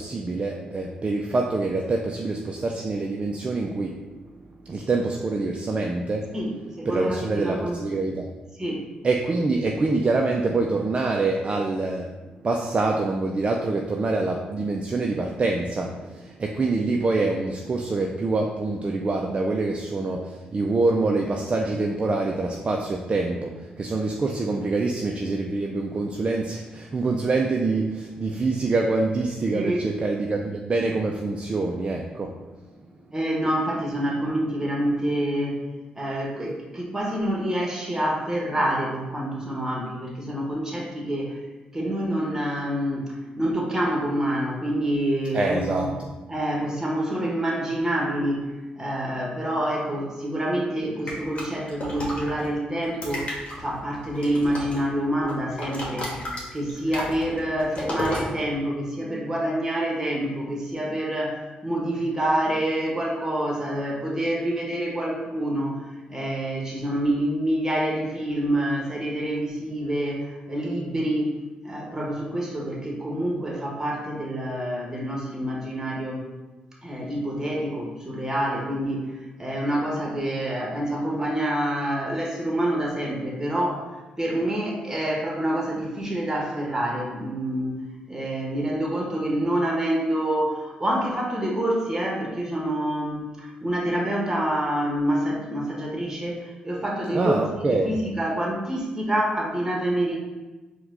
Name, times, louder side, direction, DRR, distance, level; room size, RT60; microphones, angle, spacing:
voice 1, 0.0-4.0 4.7-6.3 6.9-8.3 9.0-12.2 12.4-32.4 45.3-45.9 97.1-97.9, right 3 dB, 35° right, 1 dB, 0.4 m, -25 dB
voice 2, 6.3-8.0 8.6-8.9 29.5-29.9 33.1-35.6 35.9-41.4 41.7-46.0 46.3-48.5 48.8-53.3 53.6-56.1 56.5-65.8 66.1-71.3 71.6-76.3 76.8-83.9 84.2-97.4 97.7-100.2, right 1 dB, 20° right, -1 dB, 1.2 m, -27 dB
sound 1, 51.1-52.4 52.8-54.9 55.2-58.3, left 1 dB, 40° left, 1.4 m, -32 dB
4.5 x 2.3 x 3.8 m, 1.2 s
cardioid pair, 65°, 3 cm